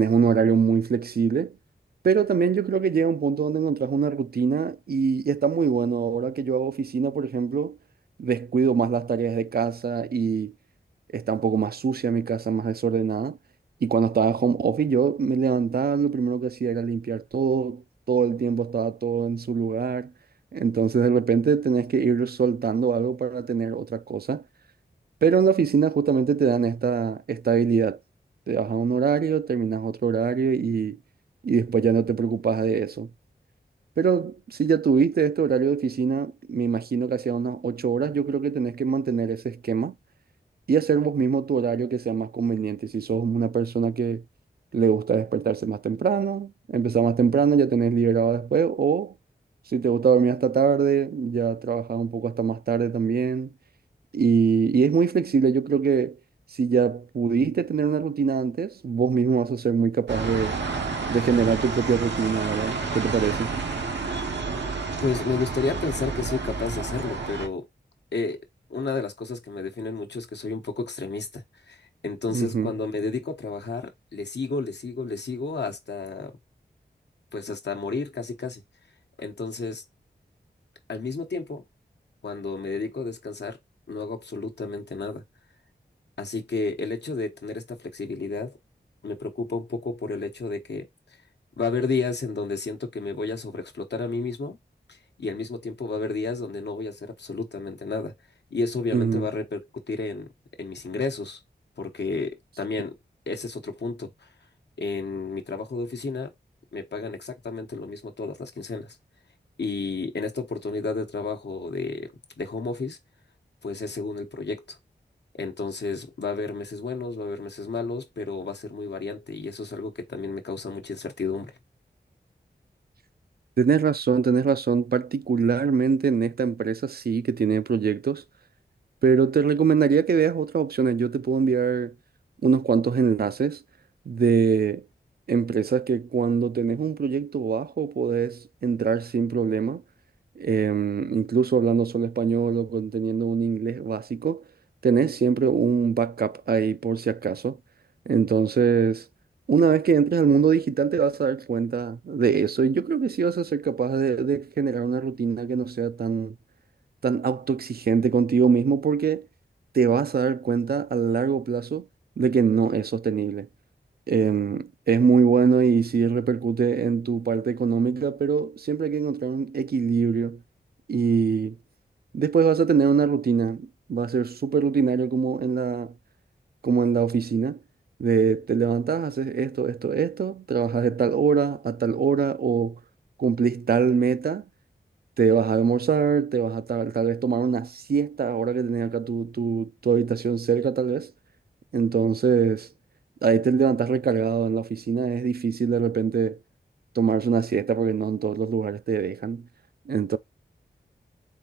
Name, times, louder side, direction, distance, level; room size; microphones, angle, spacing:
voice 1, 0.0-1.5 2.0-7.8 8.2-10.5 11.1-13.4 13.8-17.8 18.1-20.1 20.5-24.4 25.2-28.0 28.5-31.0 31.4-33.1 34.0-39.9 40.7-44.2 44.7-49.1 49.7-53.5 54.1-56.2 56.5-60.6 61.1-63.6 72.3-72.7 98.9-99.3 123.6-128.2 129.0-131.9 132.4-133.6 134.1-134.8 135.3-139.8 140.4-144.4 144.8-147.6 148.1-149.0 149.5-156.3 157.0-159.3 159.7-161.8 162.2-163.5 164.1-170.4 170.9-171.5 172.1-175.9 176.6-177.6 178.0-182.8 183.2-184.4 185.2-191.1 191.7-192.7 193.2-196.4 196.9-199.4 199.9-200.2, right 6 dB, 60° right, 0.4 m, -23 dB
sound 1, 60.1-67.5, right 4 dB, 75° right, 0.8 m, -30 dB
voice 2, 65.0-67.7 68.1-76.3 77.3-78.6 79.2-79.8 80.9-81.6 82.2-83.6 83.9-85.2 86.2-88.6 89.0-90.9 91.6-94.6 94.9-98.1 98.5-100.3 100.6-101.4 101.8-103.0 103.3-104.3 104.8-106.3 106.7-109.0 109.6-113.0 113.6-114.8 115.4-121.5, left 4 dB, 70° left, 1.0 m, -31 dB
3.8 x 3.6 x 2.9 m
cardioid pair, 40°, 18 cm